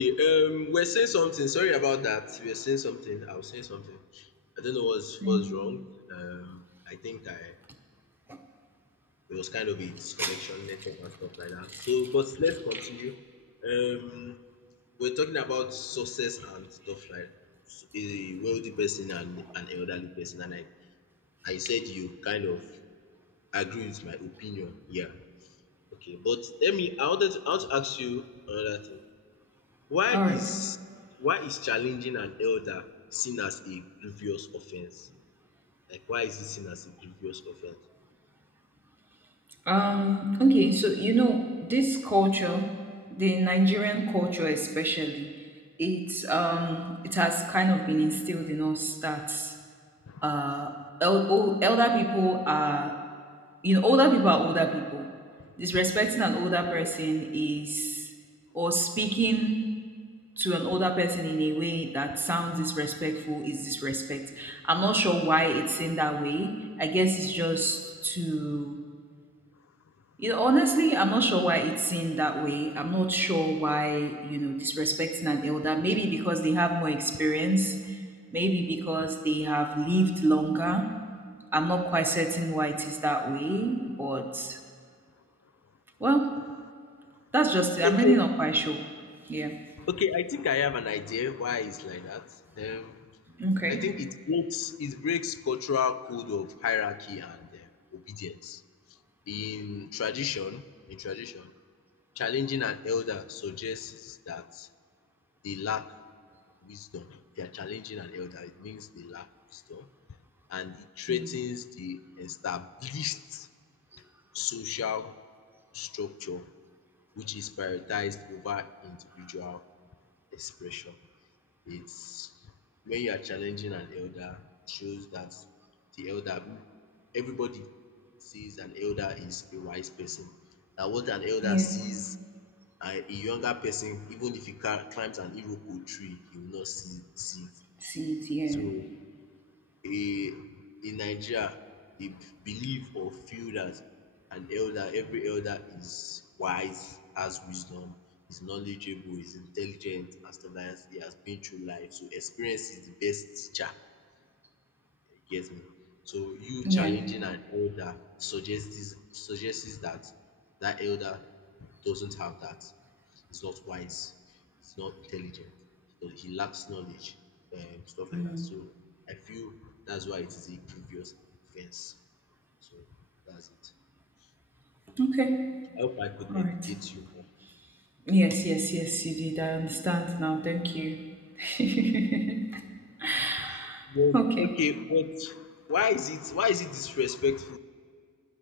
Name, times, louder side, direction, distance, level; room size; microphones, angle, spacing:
voice 1, 0.0-4.3 4.6-5.8 6.1-7.5 9.3-13.2 13.6-14.4 15.0-17.3 17.7-20.7 21.4-22.6 23.5-25.2 26.0-29.0 29.9-30.8 31.2-35.1 35.9-37.8 50.1-50.2 56.8-56.9 63.9-64.0 87.8-88.2 89.8-93.0 93.7-98.6 99.3-100.6 100.9-101.5 102.2-104.7 105.4-105.9 106.6-109.3 109.5-109.9 110.5-113.5 114.3-115.1 115.7-116.5 117.2-119.6 120.3-121.0 121.7-122.3 122.9-124.4 124.7-125.4 126.0-126.6 127.1-127.6 128.3-130.4 130.8-132.2 132.8-137.5 138.5-138.9 139.8-140.4 140.8-141.6 142.0-143.8 144.3-148.0 148.3-153.7 155.3-155.6 156.1-160.1 160.6-161.2 161.8-162.7 163.3-164.1 164.8-165.5 166.0-167.1 167.5-168.7 169.1-169.5 169.9-171.1 171.5-171.9 172.7-172.8 173.3-173.5 175.8-177.2 183.4-183.6 183.9-187.6, left 6 dB, 65° left, 0.4 m, -33 dB
voice 2, 39.7-42.7 43.1-45.3 45.8-49.5 50.2-50.7 51.0-52.9 53.6-55.1 55.6-58.1 58.5-59.6 60.4-68.8 70.2-78.0 78.3-80.9 81.5-84.6 86.0-86.3 87.3-88.8 89.3-89.6 93.4-93.8 111.1-111.2 131.4-131.7 137.8-138.7 156.6-157.0 168.1-168.5 175.0-175.4 176.3-176.5 178.1-181.0 181.4-182.6 183.0-183.8 184.1-184.5, right 1 dB, 10° right, 0.7 m, -26 dB
19.5 x 6.6 x 7.8 m
head